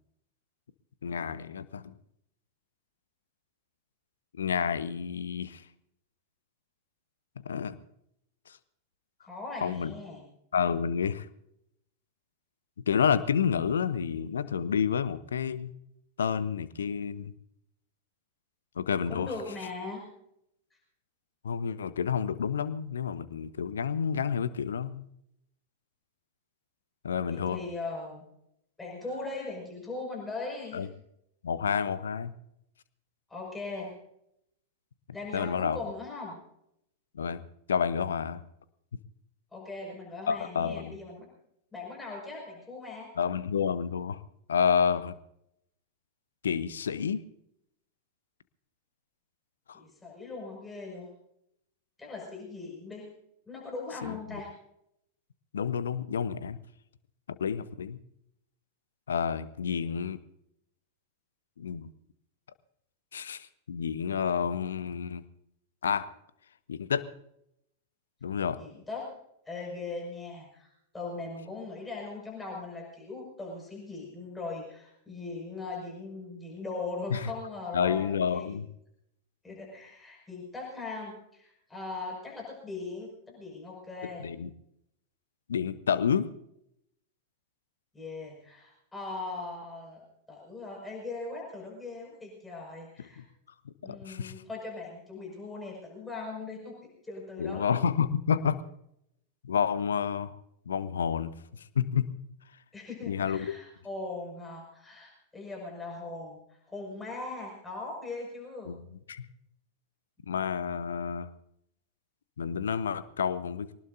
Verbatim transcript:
Ngài hả ta? Ngài ờ, Khó rồi không mình nè. ờ mình nghĩ kiểu đó là kính ngữ á, thì nó thường đi với một cái tên này kia. Ok mình Cũng thua. được mà. Không, nhưng mà kiểu nó không được đúng lắm nếu mà mình kiểu gắn gắn theo cái kiểu đó. Ok mình Vậy thua. thì ờ, bạn thua đi, bạn chịu thua mình đi. Ừ. Một hai, một hai. Ok, làm Tới mình vòng bắt cuối cùng nữa đầu. không? Ok, cho bạn gỡ hòa. Ok, để mình gõ ờ, hòa nha. Bây giờ mình bắt bạn bắt đầu chứ, bạn thua mà. ờ, mình thua mình thua. Ờ, kỵ sĩ. Chị sĩ luôn hả? Ghê vậy. Chắc là sĩ diện đi. Nó có đúng âm Sĩ. không ta? Đúng đúng đúng, dấu ngã. Hợp lý hợp lý. Ờ, diện. Diện ờ, à diện tích. Đúng rồi. Diện tích. Ê ghê nha. Từ này mình cũng nghĩ ra luôn, trong đầu mình là kiểu từ sĩ diện rồi diện ờ, diện diện đồ rồi không ngờ Ờ, diện là rồi. diện diện tích ha. Ờ, chắc là tích điện, tích điện ok. Tích điện. Điện tử. Yeah. Ờ, tử hả? Ê ghê quá, từ đó ghê quá vậy trời. Ừm, thôi cho bạn chuẩn bị thua nè, tử vong đi, không biết trừ từ Đúng đó. không? Vong ờ, vong hồn. Như Halloween. Hồn hả? Bây giờ mình là hồn, hồn ma đó, ghê chưa? Mà mình tính nói ma câu không biết.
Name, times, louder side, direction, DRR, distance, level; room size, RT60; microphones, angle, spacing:
voice 1, 1.0-1.9 4.3-5.6 7.4-7.8 8.5-8.6 9.6-9.9 10.5-11.3 12.9-15.7 16.2-17.3 18.8-19.3 21.4-25.0 27.0-27.6 30.7-30.9 31.4-32.3 35.3-35.8 37.1-37.4 37.7-38.4 40.3-41.0 43.2-44.2 44.5-45.1 46.4-47.2 49.7-49.8 54.0-54.4 55.5-56.6 57.4-58.0 59.1-60.2 61.6-61.9 63.1-65.2 65.8-66.1 66.7-67.0 68.2-68.6 77.1-77.2 77.7-78.7 84.2-84.5 85.5-86.3 93.2-93.3 93.8-94.3 97.4-98.6 99.4-100.3 100.7-102.1 103.1-103.5 108.7-108.8 109.1-109.3 110.3-111.3 112.4-113.7, left 7 dB, 65° left, 15 dB, 0.9 m, -29 dB
voice 2, 9.2-10.2 19.1-20.0 27.3-28.3 28.8-30.9 33.3-33.9 35.1-36.4 39.5-41.3 41.7-43.1 49.7-51.1 52.0-53.1 53.5-54.5 68.6-69.1 69.5-78.6 79.4-84.3 87.9-93.2 93.8-97.8 102.7-108.7, left 3 dB, 10° left, -2 dB, 5.8 m, -40 dB
23.5 x 19.0 x 2.7 m, 0.76 s
figure-of-eight pair, 90°, 0 cm